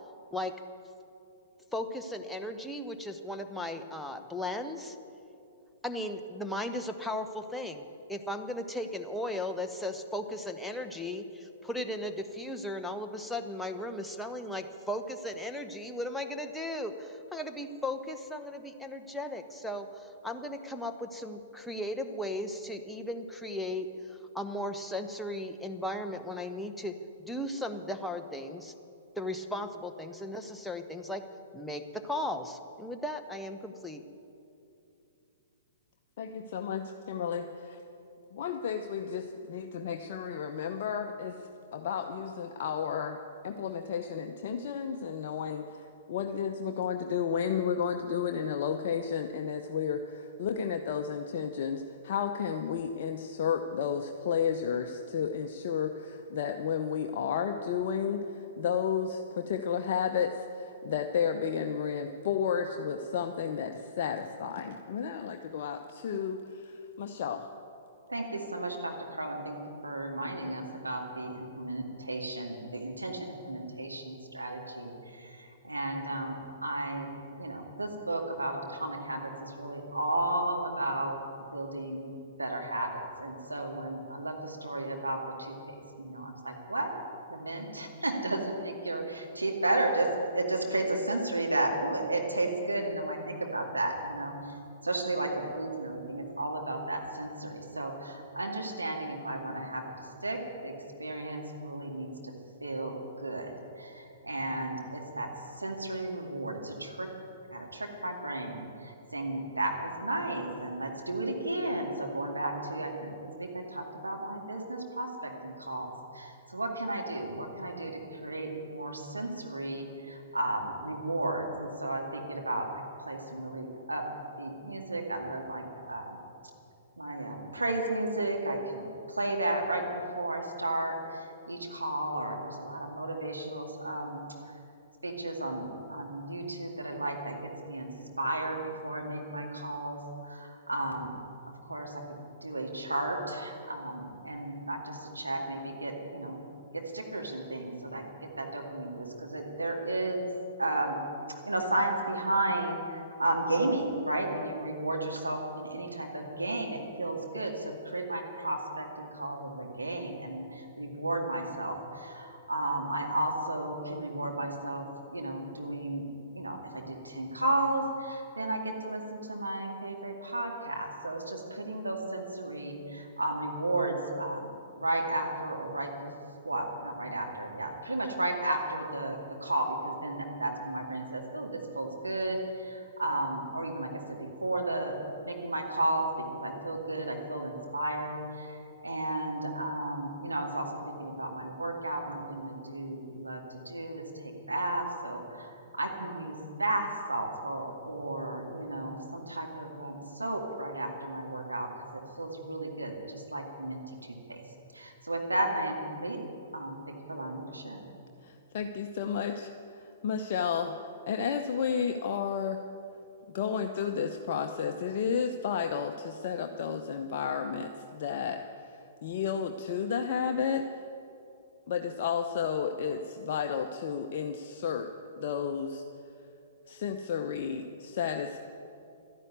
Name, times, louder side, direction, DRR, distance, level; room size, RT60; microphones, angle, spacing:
voice 1, 1.7-5.0 5.8-28.7 29.2-31.2 31.5-34.1, left 1 dB, 5° left, 4 dB, 1.0 m, -36 dB
voice 2, 36.2-37.8 38.3-43.2 43.4-67.5 208.2-210.7 211.1-212.6 213.3-220.7 221.7-224.9 225.2-225.8 226.7-228.4, left 7 dB, 55° left, 5 dB, 0.8 m, -32 dB
voice 3, 68.1-69.6 69.8-77.1 77.4-81.2 81.5-82.1 82.4-85.5 86.0-86.9 87.3-94.5 94.8-95.3 95.6-100.7 101.0-102.3 102.6-105.3 105.6-107.1 107.5-113.1 113.4-124.1 124.4-126.2 127.0-134.5 135.0-137.9 138.2-141.1 141.6-142.0 142.4-146.4 146.7-150.3 150.6-151.0 151.5-166.1 166.3-174.5 174.8-176.1 176.4-185.0 185.3-204.4 204.7-206.2 206.5-207.8, right 1 dB, 90° right, 1 dB, 2.3 m, -33 dB
12.5 x 11.0 x 9.4 m, 2.7 s
figure-of-eight pair, 115°, 0 cm